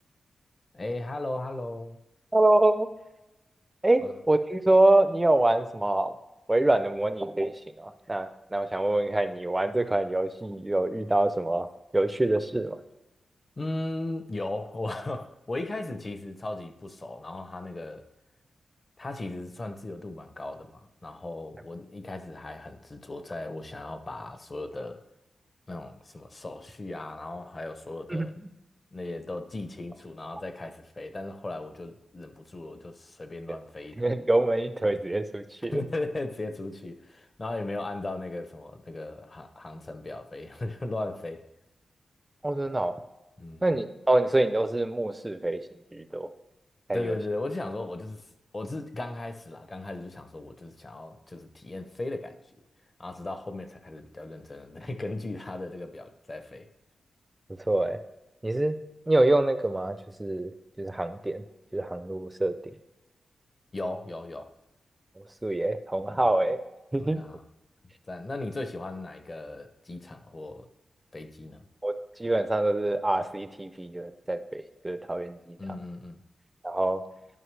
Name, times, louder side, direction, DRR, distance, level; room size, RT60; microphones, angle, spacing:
voice 1, 0.7-2.0 4.0-4.1 13.6-18.0 19.0-25.0 25.7-28.3 28.9-34.1 35.7-41.4 43.4-43.6 46.9-48.3 48.5-52.4 53.0-56.7 63.7-64.5 66.1-66.2 67.0-67.4 68.1-70.7 71.1-71.7 75.6-76.2, left 2 dB, 25° left, 8 dB, 0.6 m, -37 dB
voice 2, 2.3-2.9 3.8-6.1 6.5-11.7 11.9-12.8 28.1-28.3 34.0-35.8 42.4-42.9 43.6-45.6 45.9-46.3 46.9-47.2 57.7-58.0 58.4-58.8 59.1-60.5 60.8-61.4 61.7-62.7 65.2-66.6 66.9-67.2 71.8-75.6 76.6-77.0, right 2 dB, 15° right, 11 dB, 0.4 m, -25 dB
11.0 x 5.5 x 3.2 m, 0.99 s
wide cardioid pair, 160°, 0 cm